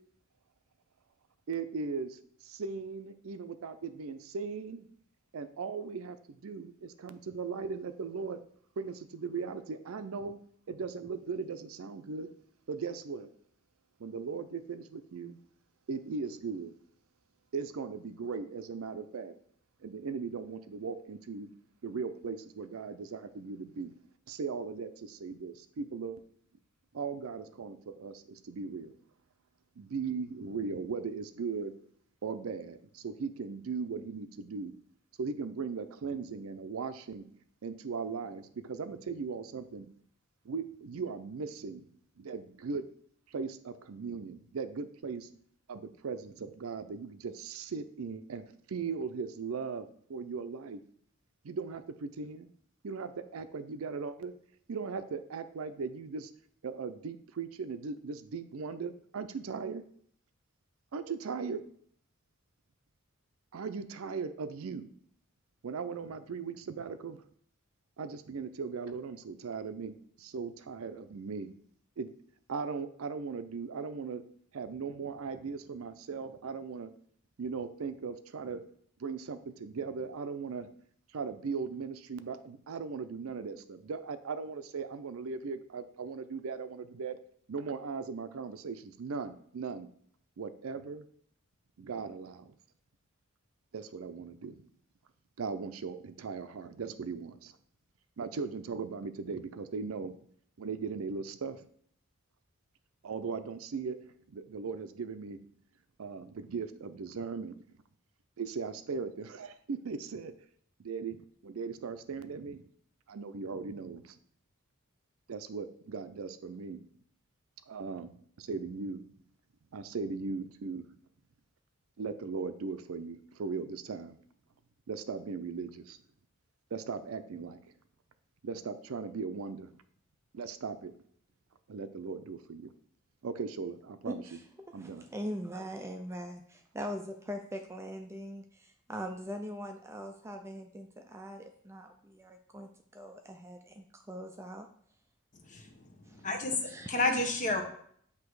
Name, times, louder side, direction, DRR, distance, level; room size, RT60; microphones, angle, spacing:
voice 1, 1.5-4.9 5.3-8.4 8.8-10.4 10.7-12.3 12.7-13.3 14.0-15.4 15.9-16.7 17.5-19.3 19.8-21.5 21.8-23.9 24.3-26.2 26.9-28.9 29.8-31.7 32.2-34.7 35.2-37.2 37.6-39.9 40.4-41.9 42.2-42.9 43.3-45.3 45.7-50.8 51.4-52.5 52.8-54.3 54.7-56.3 56.6-59.8 60.9-61.6 63.5-64.9 65.6-67.2 68.0-71.5 72.0-72.1 72.5-74.2 74.5-76.9 77.4-78.6 79.0-80.7 81.1-87.2 87.5-89.9 90.4-91.0 91.8-92.5 93.7-94.6 95.4-97.5 98.2-100.2 100.6-101.6 103.0-104.0 104.3-105.4 106.0-107.6 108.4-110.3 110.8-112.6 113.1-114.2 115.3-116.8 117.7-119.0 119.7-120.9 122.0-124.2 124.9-126.0 126.7-127.6 128.4-129.7 130.3-130.9 131.7-132.7 133.2-134.2 134.7-135.0, right 5 dB, 75° right, 11 dB, 0.5 m, -38 dB
voice 2, 134.1-144.7 146.1-146.2 146.6-147.0, equal, 15° right, 4 dB, 0.4 m, -42 dB
voice 3, 145.4-146.5 146.9-147.6, left 2 dB, 35° left, 4 dB, 1.0 m, -31 dB
8.2 x 2.8 x 4.7 m, 0.63 s
head